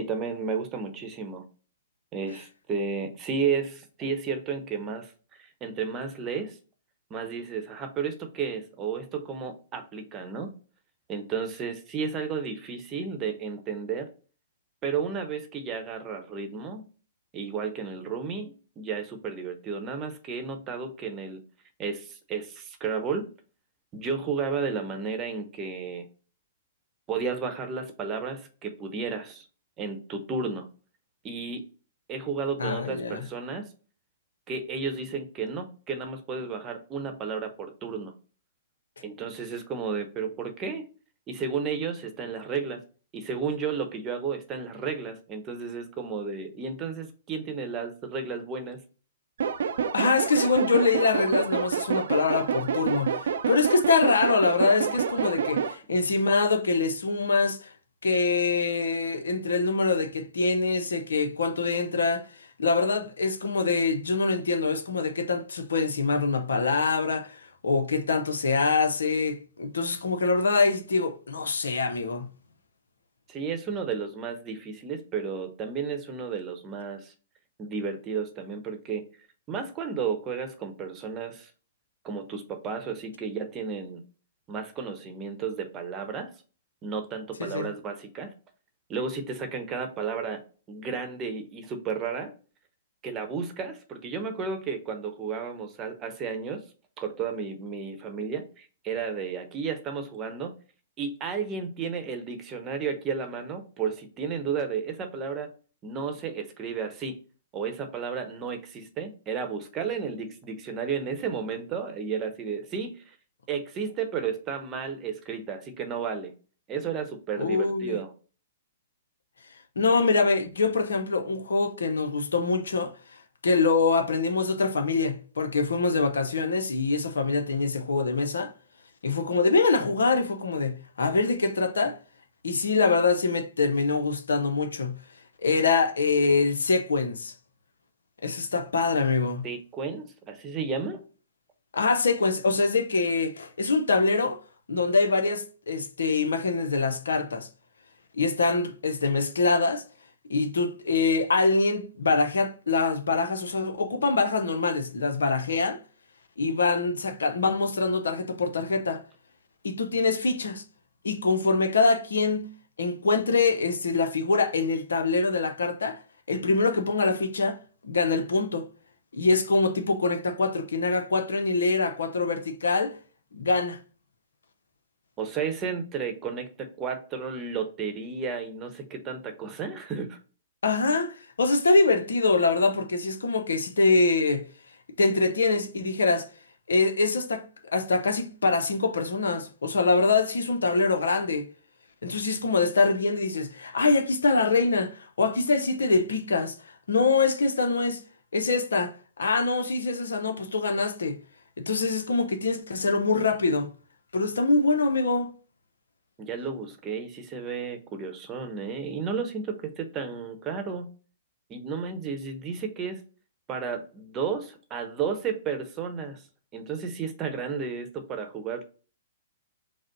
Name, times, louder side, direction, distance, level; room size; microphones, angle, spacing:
voice 1, 0.0-1.4 2.1-5.1 5.4-6.6 7.1-10.5 11.1-14.1 14.8-16.8 17.3-21.4 21.8-23.2 23.9-26.0 27.1-29.5 29.8-30.7 31.2-31.6 32.1-33.7 34.5-38.1 39.0-40.9 41.3-42.8 43.1-48.8 73.3-77.1 77.6-79.0 79.5-81.5 82.0-84.0 84.5-86.3 86.8-88.3 88.9-90.4 90.7-92.3 93.0-96.6 97.0-100.5 101.0-105.5 105.8-107.2 107.5-113.1 113.5-116.3 116.7-118.1 139.4-141.0 175.2-180.2 206.2-210.9 211.5-213.0 213.5-216.3 216.5-218.6, right 5 dB, 25° right, 0.8 m, -32 dB
voice 2, 32.6-33.2 49.9-57.7 58.0-72.3 87.4-87.7 117.4-118.0 119.8-122.9 123.4-128.5 129.0-132.0 132.4-135.0 135.4-137.3 138.2-139.5 141.7-144.4 144.7-147.5 148.1-149.8 150.3-155.8 156.4-159.0 159.6-160.6 161.0-162.5 162.8-166.0 166.3-167.6 167.8-168.7 169.1-173.0 173.3-173.8 180.6-184.4 185.0-186.3 186.7-187.5 187.7-191.5 192.0-196.6 196.9-198.0 198.3-201.2 201.6-203.7 204.1-205.3, left 3 dB, 75° left, 0.6 m, -24 dB
sound 1, 49.4-55.7, right 7 dB, 70° right, 0.5 m, -28 dB
5.0 x 2.1 x 3.9 m
figure-of-eight pair, 115°, 0 cm